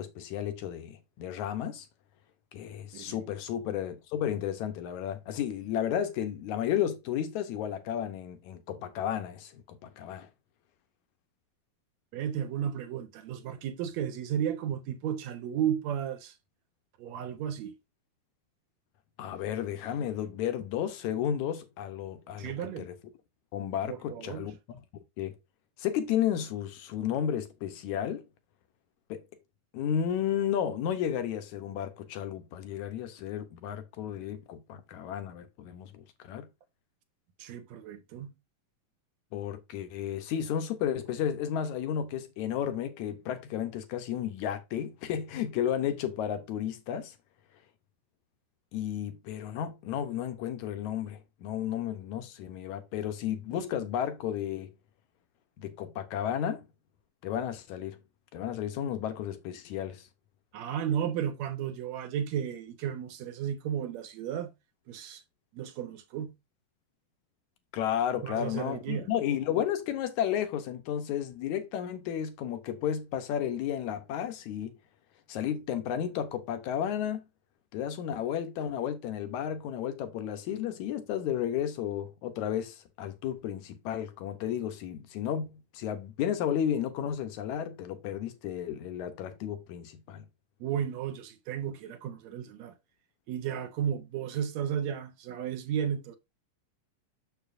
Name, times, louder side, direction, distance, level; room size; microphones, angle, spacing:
voice 1, 0.0-1.9 2.5-10.3 19.2-23.0 23.5-24.8 25.2-25.4 25.8-28.2 29.1-29.2 29.7-36.5 39.3-47.2 48.7-54.7 55.6-56.7 57.2-58.0 58.3-60.1 67.7-74.8 75.3-77.2 77.7-85.5 85.7-90.3, left 9 dB, 75° left, 1.9 m, -33 dB
voice 2, 12.1-16.3 17.0-17.7 22.4-22.9 23.9-24.5 37.4-38.3 60.5-64.5 64.9-65.2 65.5-66.3 68.2-69.1 90.6-92.7 93.3-96.2, right 9 dB, 70° right, 1.8 m, -33 dB
7.1 x 7.0 x 2.6 m
omnidirectional pair, 4.1 m